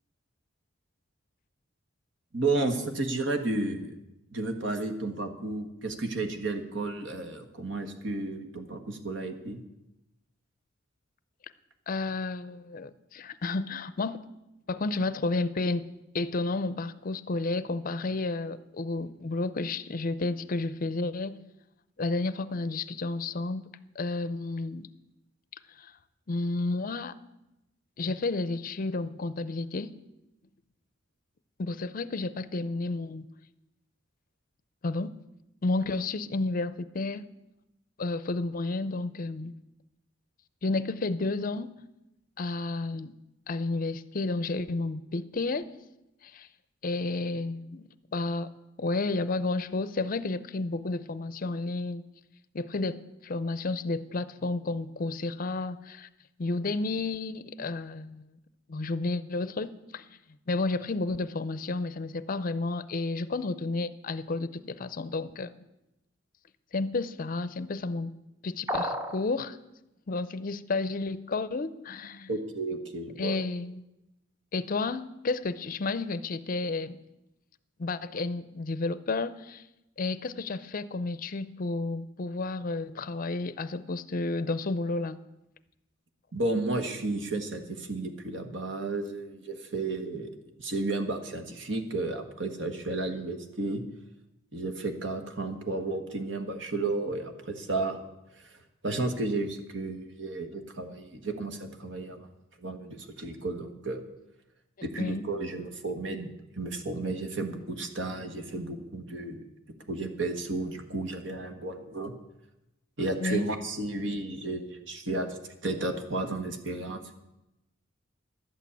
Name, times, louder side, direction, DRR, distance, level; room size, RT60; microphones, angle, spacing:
voice 1, 2.3-3.9 4.3-9.6 72.3-73.4 86.3-90.3 90.6-93.8 94.5-98.0 98.4-98.5 98.8-102.3 102.6-104.0 104.8-106.3 106.6-109.5 109.9-112.1 113.0-117.1, right 2 dB, 65° right, 6 dB, 1.6 m, -32 dB
voice 2, 11.9-14.2 14.7-15.9 16.1-21.4 22.0-23.7 24.0-24.9 25.8-25.9 26.3-27.2 28.0-29.9 31.6-33.3 34.8-35.1 35.6-37.3 38.0-39.5 40.6-41.7 42.4-43.1 43.5-45.7 46.2-46.5 46.8-48.5 48.8-52.0 52.5-56.1 56.4-58.3 58.7-60.0 60.5-65.5 66.7-68.1 68.4-69.6 70.1-72.3 73.2-73.9 74.5-77.0 77.8-79.6 80.0-85.2 104.8-105.2 113.2-113.5, left 3 dB, 45° left, 15 dB, 0.5 m, -31 dB
sound 1, 68.7-69.3, equal, 15° right, 0.8 m, -31 dB
12.0 x 8.4 x 8.4 m, 0.92 s
head